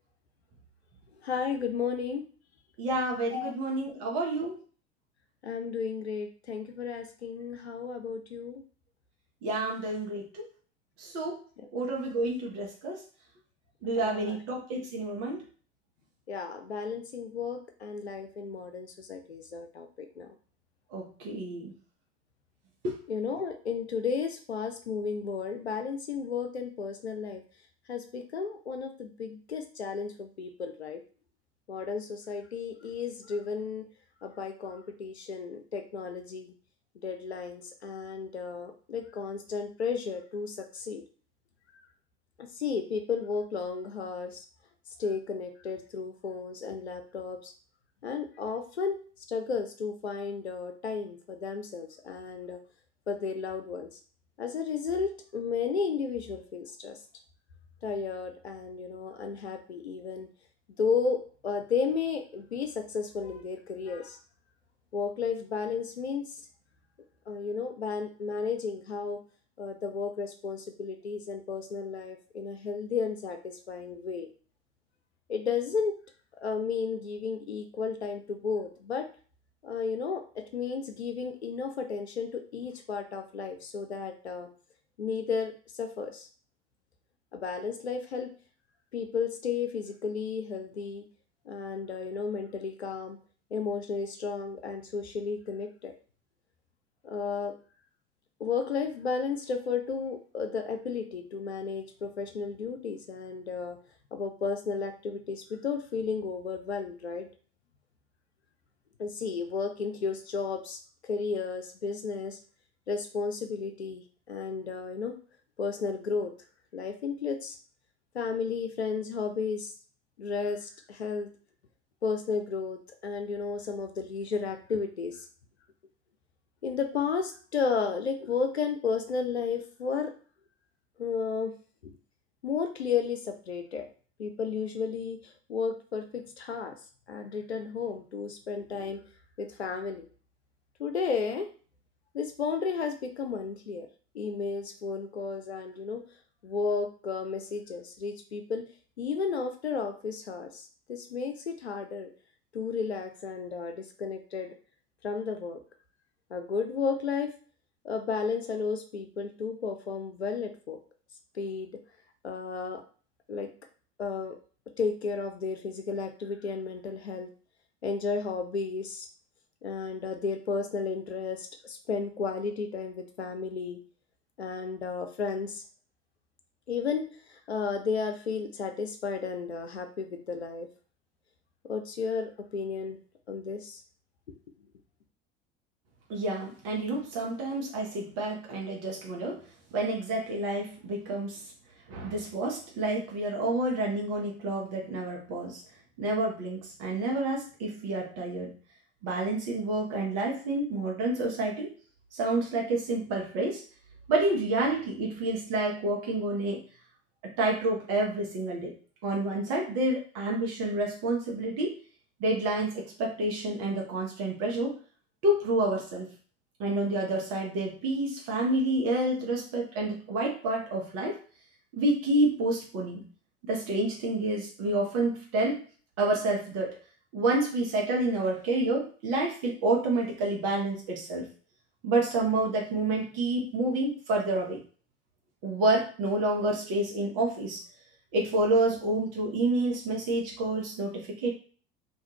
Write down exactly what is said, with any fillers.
Hi, good morning. Yeah, very good morning. How are you? I'm doing great. Thank you for asking. How about you? Yeah, I'm doing great too. So, Yeah. what are we going to discuss? Do you have Uh, any topics in your mind? yeah, balancing work and life in modern society is our topic now. Okay. You know, in today's fast moving world, balancing work and personal life has become one of the biggest challenge for people, right? Modern society is driven uh, by competition, technology, deadlines, and uh, like constant pressure to succeed. See, people work long hours, stay connected through phones and laptops, and often struggles to find uh, time for themselves and uh, for their loved ones. As a result, many individuals feel stressed, tired, and you know unhappy, even though uh, they may be successful in their careers. Work-life balance means uh, you know ban- managing how uh, the work responsibilities and personal life in a healthy and satisfying way. It doesn't uh, mean giving equal time to both, but uh, you know it means giving enough attention to each part of life so that uh, neither suffers. A balanced life help people stay physically healthy and uh, you know mentally calm, emotionally strong, and socially connected. uh, Work life balance refer to uh, the ability to manage professional duties and uh, our personal activities without feeling overwhelmed, right? See, work includes jobs, careers, business, responsibility, and uh, you know, personal growth. Life includes family, friends, hobbies, rest, health, personal growth, and you know, some of the leisure activities. In the past, uh, like work and personal life were uh, more clearly separated. People usually worked for fixed hours and returned home to spend time with family. Today, this boundary has become unclear. Emails, phone calls, and you know, work uh, messages reach people even after office hours. This makes it harder to relax and uh, disconnected from the work. A good work life uh, balance allows people to perform well at work, speed, uh, like uh, take care of their physical activity and mental health, enjoy hobbies and uh, their personal interest, spend quality time with family and uh, friends. Even uh, they are feel satisfied and uh, happy with the life. What's your opinion on this? Yeah, and you know, sometimes I sit back and I just wonder when exactly life becomes this vast, like we are all running on a clock that never pauses, never blinks, and never asks if we are tired. Balancing work and life in modern society sounds like a simple phrase, but in reality, it feels like walking on a a tightrope every single day. On one side, their ambition, responsibility, deadlines, expectation, and the constant pressure to prove ourselves. And on the other side, their peace, family, health, respect, and the quiet part of life we keep postponing. The strange thing is, we often tell ourselves that once we settle in our career, life will automatically balance itself. But somehow that moment keep moving further away. Work no longer stays in office. It follows home through emails, message calls, notifications.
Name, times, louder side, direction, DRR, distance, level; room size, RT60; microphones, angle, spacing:
voice 1, 1.2-2.2 3.3-3.5 4.0-4.1 5.4-8.6 11.6-11.7 14.0-14.4 16.3-20.3 23.1-27.4 27.9-31.0 31.7-33.8 34.2-36.5 37.0-41.0 42.4-44.4 45.0-47.5 48.0-49.0 49.3-52.6 53.1-53.9 54.4-57.0 57.8-60.3 60.8-64.2 64.9-66.3 67.3-69.2 69.6-74.3 75.3-75.9 76.4-79.1 79.6-84.5 85.0-86.3 87.3-88.3 88.9-91.1 91.5-93.2 93.5-95.9 97.0-97.5 98.4-103.8 104.1-107.3 109.0-112.4 112.9-114.0 114.3-115.2 115.6-116.3 116.7-117.6 118.1-119.7 120.2-121.3 122.0-125.3 126.6-130.1 131.0-131.5 131.8-131.9 132.4-133.9 134.2-135.2 135.5-136.7 137.1-139.0 139.4-140.0 140.8-141.5 142.1-143.9 144.1-146.0 146.4-148.6 149.0-152.1 152.5-154.5 155.0-155.6 156.3-157.3 157.8-160.8 161.3-161.7 162.2-162.8 163.3-163.5 164.0-164.4 164.8-167.3 167.8-169.1 169.6-173.8 174.4-175.6 176.7-177.0 177.5-180.7 181.7-183.0 183.3-183.8, left 5 dB, 90° left, 6 dB, 0.5 m, -33 dB
voice 2, 2.8-4.6 9.4-10.5 11.0-11.4 11.7-13.0 13.8-15.4 20.9-21.7 22.8-23.0 186.1-189.4 189.7-191.4 191.9-195.6 196.0-198.5 199.0-201.7 202.1-203.6 204.1-206.6 207.2-208.7 209.0-211.7 212.2-214.7 215.2-216.1 216.6-221.2 221.7-223.0 223.4-225.6 226.0-226.7 227.1-231.3 231.8-234.6 235.4-237.6 238.1-241.3, right 2 dB, 50° right, -1 dB, 0.9 m, -29 dB
2.5 x 2.3 x 2.8 m, 0.40 s
figure-of-eight pair, 65°, 32 cm